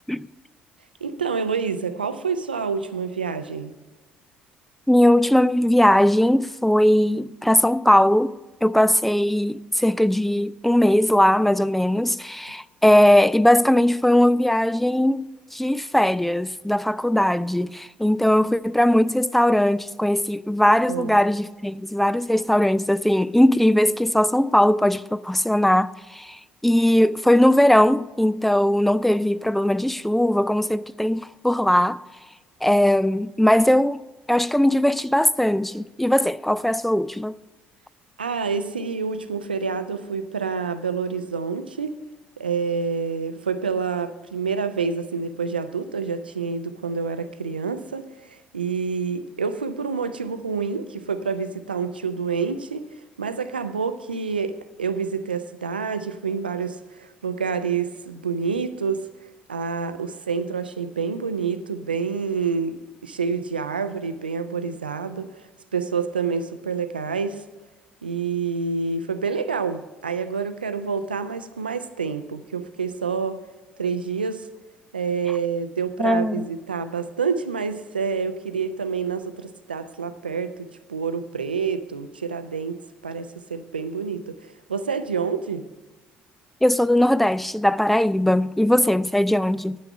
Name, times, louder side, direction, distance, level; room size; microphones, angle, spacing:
voice 1, 1.0-3.7 20.9-21.2 38.2-41.9 42.4-52.9 53.2-54.5 54.8-67.4 68.0-73.4 73.8-74.5 74.9-85.6, right 5 dB, 85° right, 0.5 m, -28 dB
voice 2, 4.9-8.3 8.6-26.4 26.6-32.0 32.6-34.0 34.3-37.3 76.0-76.5 86.6-89.8, left 1 dB, 5° left, 0.3 m, -19 dB
9.3 x 8.9 x 5.5 m
figure-of-eight pair, 50°, 5 cm